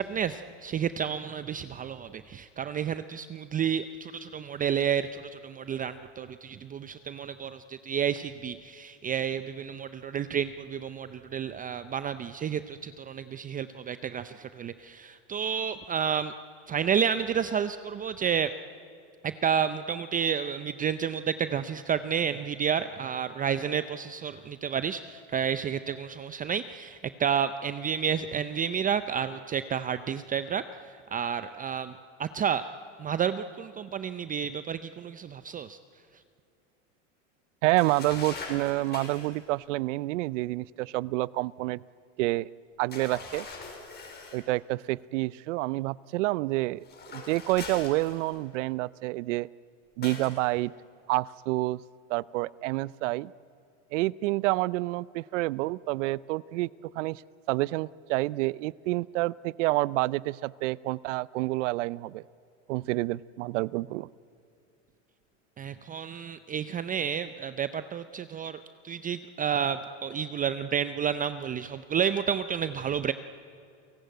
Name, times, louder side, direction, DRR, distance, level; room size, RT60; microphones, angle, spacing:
voice 1, 0.0-16.3 16.7-18.5 19.2-30.6 31.1-31.9 32.2-32.6 33.0-35.8 65.6-68.6 68.8-73.1, right 8 dB, 20° right, 12 dB, 0.6 m, -30 dB
voice 2, 37.6-41.8 42.2-42.5 42.8-43.5 44.3-49.5 50.0-50.7 51.1-51.8 52.1-53.3 53.9-56.7 56.9-57.2 57.5-62.2 62.7-64.1, right 19 dB, 75° right, 22 dB, 0.6 m, -28 dB
sound 1, 37.8-39.4 42.9-44.5 46.8-48.6 50.0-50.4, left 4 dB, 25° left, 5.3 m, -42 dB
29.0 x 17.0 x 9.3 m, 2.5 s
supercardioid pair, 120°, 37 cm